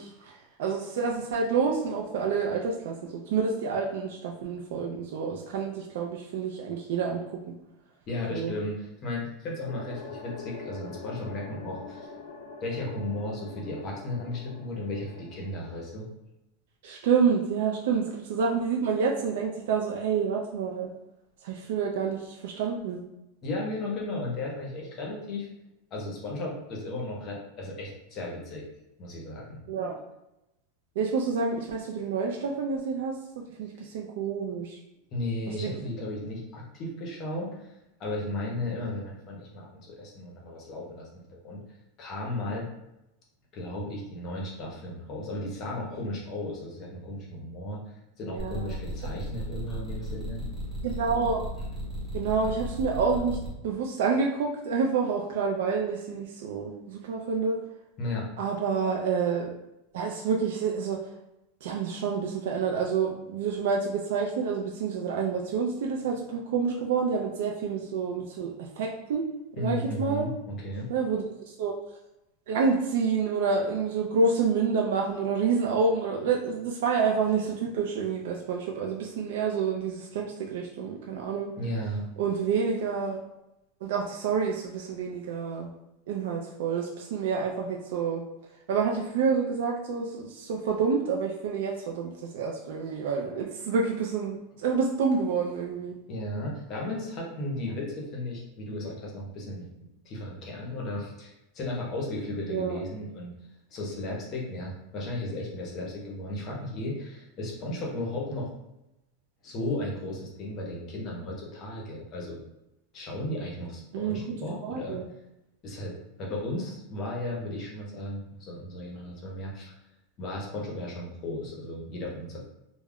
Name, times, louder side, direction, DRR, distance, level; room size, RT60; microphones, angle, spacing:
voice 1, 0.0-7.5 8.3-8.5 16.8-20.9 21.4-23.0 29.7-30.0 31.0-34.8 35.5-35.7 36.0-36.1 48.3-48.7 50.8-51.4 52.1-53.4 53.6-57.6 58.4-59.5 59.9-61.0 61.6-69.3 69.6-70.3 70.9-71.8 72.5-81.5 82.2-83.2 83.8-85.7 86.1-88.2 88.7-96.0 102.5-102.8 113.9-114.4 114.6-115.1, right 5 dB, 65° right, 0 dB, 0.3 m, -28 dB
voice 2, 8.1-12.1 12.6-16.1 23.4-25.5 25.9-28.6 29.0-29.6 35.1-37.7 38.0-41.6 42.0-42.7 43.5-47.8 48.2-50.4 58.0-58.3 69.5-70.9 81.6-82.0 96.1-99.6 100.0-103.3 103.7-108.5 109.4-112.4 112.9-115.0 115.6-119.7 120.2-122.5, left 1 dB, 25° left, -2 dB, 0.7 m, -35 dB
sound 1, 9.7-15.9, left 4 dB, 65° left, 0.4 m, -44 dB
sound 2, 48.4-53.5, right 1 dB, 10° right, 0.7 m, -35 dB
2.3 x 2.0 x 3.5 m, 0.91 s
supercardioid pair, 170°, 0 cm